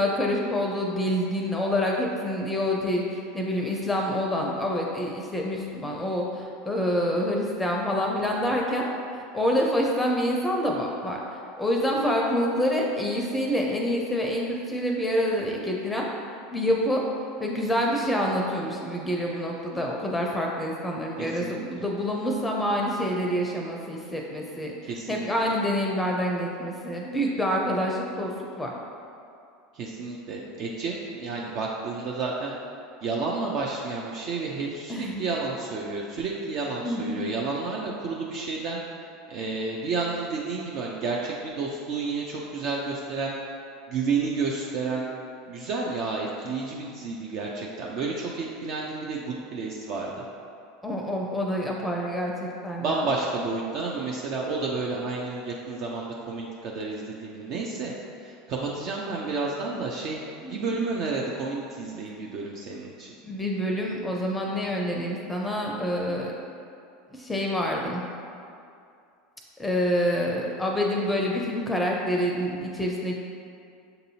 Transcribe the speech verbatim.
karışık olduğu dil, din olarak hepsinin Yahudi, ne bileyim İslam olan, evet işte Müslüman, o e, Hristiyan falan filan derken orada faşistan bir insan da var. O yüzden farklılıkları iyisiyle, en iyisi ve en kötüsüyle bir arada getiren bir yapı ve güzel bir şey anlatıyormuş gibi geliyor bu noktada. O kadar farklı insanların bir arada bulunması ama aynı şeyleri yaşaması, hissetmesi, Kesinlikle. hep aynı deneyimlerden geçmesi, büyük bir arkadaşlık, dostluk var. Kesinlikle. Ece yani baktığında zaten yalanla başlayan bir şey ve hep sürekli yalan söylüyor. Sürekli yalan söylüyor. Yalanlarla kurulu bir şeyden e, bir anda dediğin gibi hani gerçek bir dostluğu yine çok güzel gösteren, güveni gösteren, güzel ya etkileyici bir diziydi gerçekten. Böyle çok etkilendiğim bir de Good Place vardı. O, o, o da apayrı gerçekten. Bambaşka boyuttan ama mesela o da böyle aynı yakın zamanda komik kadar izlediğim. Neyse kapatacağım ben birazdan da şey bir bölüm önerdi komik izleyin bir bölüm senin için. Bir bölüm o zaman ne önereyim sana? Ee, şey vardı. Ee, Abed'in böyle bir film karakterinin içerisinde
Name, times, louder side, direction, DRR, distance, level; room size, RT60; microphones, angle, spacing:
voice 1, 0.0-8.9 9.1-16.1 16.5-17.0 17.4-24.7 25.1-28.8 34.9-35.2 36.8-37.2 50.8-53.1 60.4-60.6 63.2-66.3 67.1-68.0 69.6-73.1, equal, 10° left, -1 dB, 0.5 m, -27 dB
voice 2, 21.2-21.8 24.9-25.3 29.7-32.6 33.0-38.8 39.3-43.3 43.9-45.1 45.5-50.2 52.8-57.9 58.2-60.2 60.5-63.1, right 4 dB, 55° right, -2 dB, 0.4 m, -31 dB
6.6 x 2.6 x 2.7 m, 2.5 s
hypercardioid pair, 90°, 0 cm